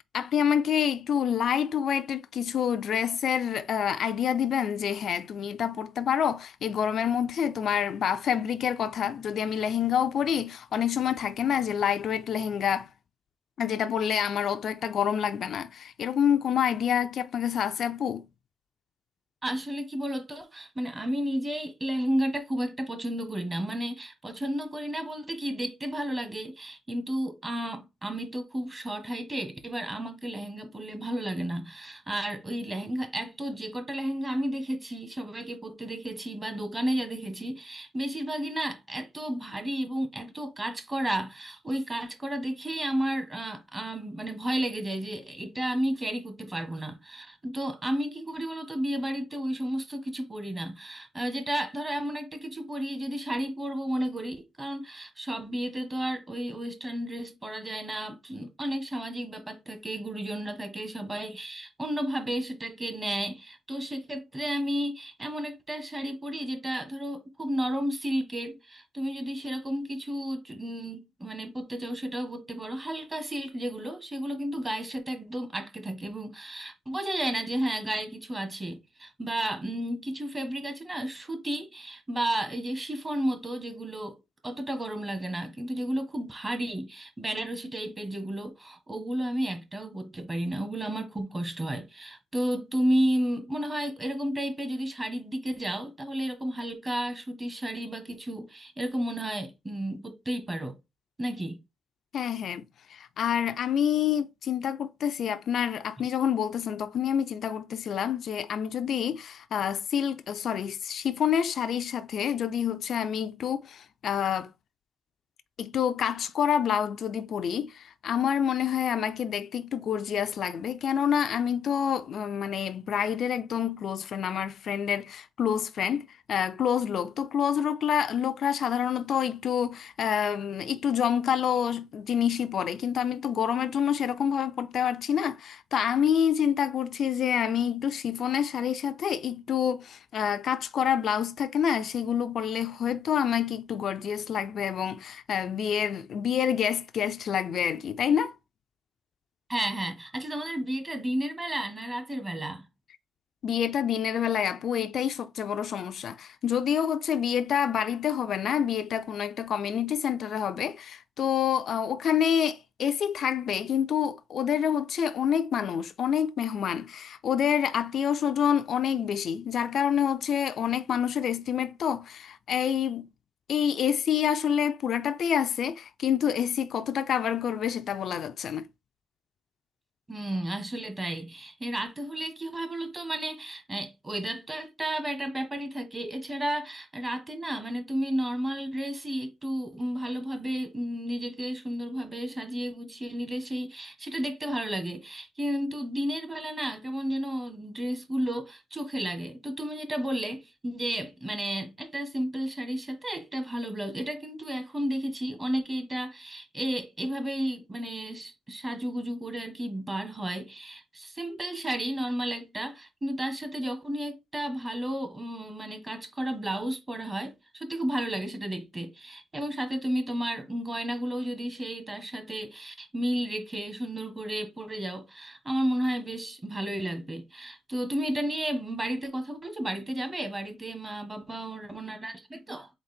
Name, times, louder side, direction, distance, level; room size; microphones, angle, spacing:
voice 1, 0.1-12.9 13.6-18.2 102.1-114.5 115.6-148.4 153.4-173.1 173.5-178.7, left 8 dB, 60° left, 0.4 m, -27 dB
voice 2, 19.4-84.2 84.4-100.8 101.2-101.6 149.5-152.6 180.1-232.7, right 1 dB, 25° right, 1.2 m, -32 dB
4.0 x 3.0 x 4.2 m
cardioid pair, 90°, 0 cm